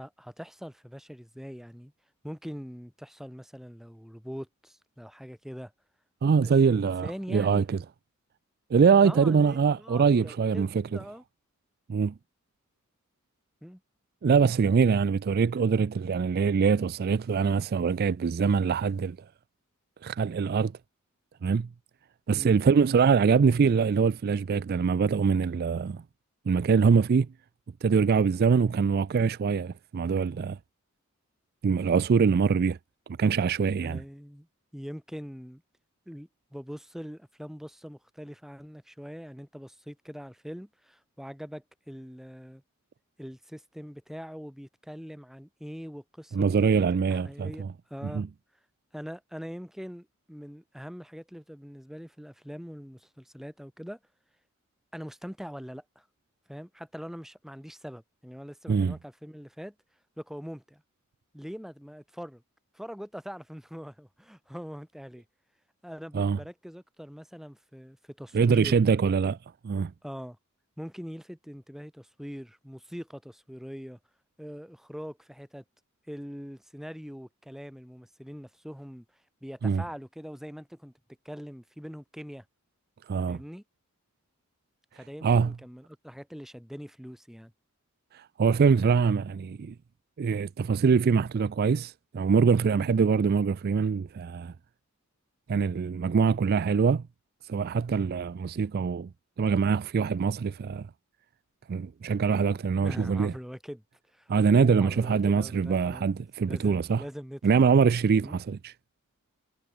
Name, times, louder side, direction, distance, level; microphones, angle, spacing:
voice 1, 0.0-1.9 2.2-5.7 6.4-7.7 9.0-11.2 13.6-13.8 22.3-22.6 33.8-34.5 34.7-35.6 36.1-42.6 43.2-48.2 48.9-54.0 54.9-56.0 56.5-59.7 60.2-60.8 61.3-62.4 62.7-65.2 65.8-68.8 69.7-70.4 70.8-74.0 74.4-75.6 76.1-79.0 79.4-80.9 81.2-82.4 83.3-83.6 84.9-87.5 102.8-103.8 104.1-104.3 104.8-106.1 106.4-107.4 108.2-108.4, equal, ahead, 3.9 m, -42 dB
voice 2, 6.2-7.8 8.7-10.8 11.9-12.1 14.2-19.2 20.0-20.7 21.4-21.7 22.3-26.0 26.5-27.3 27.8-30.6 31.6-32.8 33.2-34.0 46.3-47.7 48.0-48.3 58.7-58.9 66.1-66.4 68.3-69.4 69.6-69.9 79.6-79.8 83.1-83.4 85.2-85.5 88.1-89.7 90.2-94.5 95.5-97.0 97.5-99.1 99.4-100.9 101.7-103.3 104.3-107.0 107.4-108.7, right 5 dB, 45° right, 0.3 m, -24 dB
head